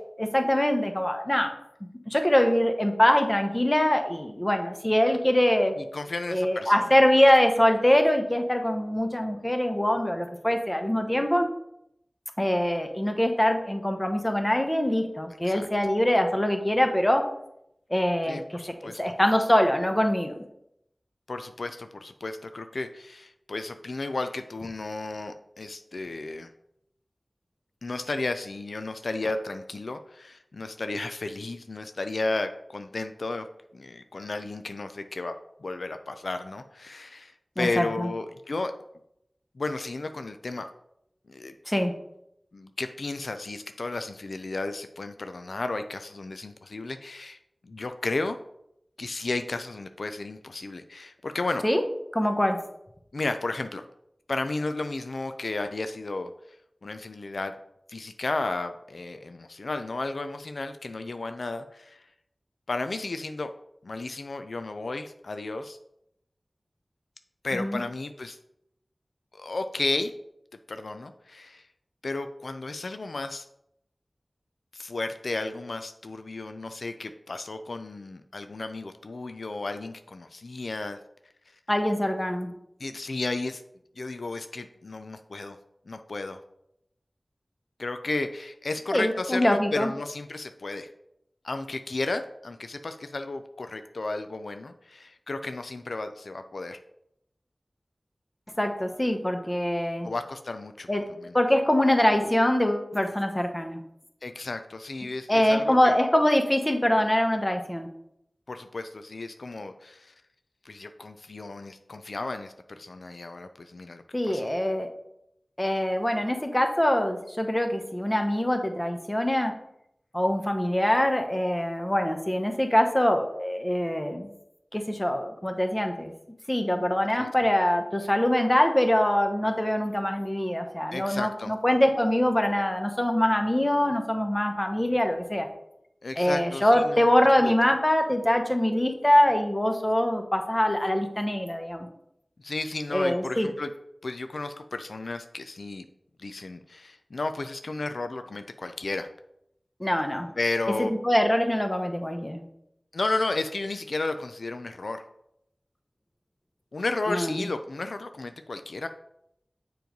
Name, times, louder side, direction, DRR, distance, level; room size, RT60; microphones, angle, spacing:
voice 1, 0.2-1.5 2.1-5.7 6.3-11.5 12.4-17.2 17.9-20.3 37.6-38.1 41.7-41.9 51.6-51.8 52.1-52.6 67.5-67.8 81.7-82.5 88.9-89.9 98.6-100.1 100.9-101.0 101.3-103.8 105.3-107.9 114.1-114.9 115.6-119.5 120.1-124.3 124.7-126.1 126.5-135.5 136.2-141.9 142.9-143.5 149.8-150.3 150.8-152.5 157.1-157.5, left 1 dB, 20° left, 5 dB, 0.9 m, -24 dB
voice 2, 5.8-6.9 15.4-15.7 18.3-19.0 21.3-26.5 27.8-33.5 33.7-35.3 35.6-38.7 39.6-40.7 41.3-41.5 42.5-47.4 47.6-48.4 49.0-51.6 53.1-53.8 54.3-56.3 56.8-57.5 57.9-62.0 62.7-63.5 63.8-65.8 67.4-68.4 69.3-70.1 70.7-71.6 72.0-73.4 74.7-81.0 82.8-83.6 84.0-85.6 85.9-86.4 87.8-90.9 91.4-96.8 100.0-100.9 101.2-101.3 104.2-105.9 108.5-110.1 110.7-114.5 127.1-127.3 130.9-131.5 136.0-137.1 137.4-137.5 142.4-143.7 144.0-145.9 146.2-149.1 150.4-150.9 152.9-155.0 156.7-158.9, left 2 dB, 85° left, 8 dB, 0.3 m, -33 dB
6.9 x 3.1 x 5.2 m, 0.78 s
wide cardioid pair, 60°, 0 cm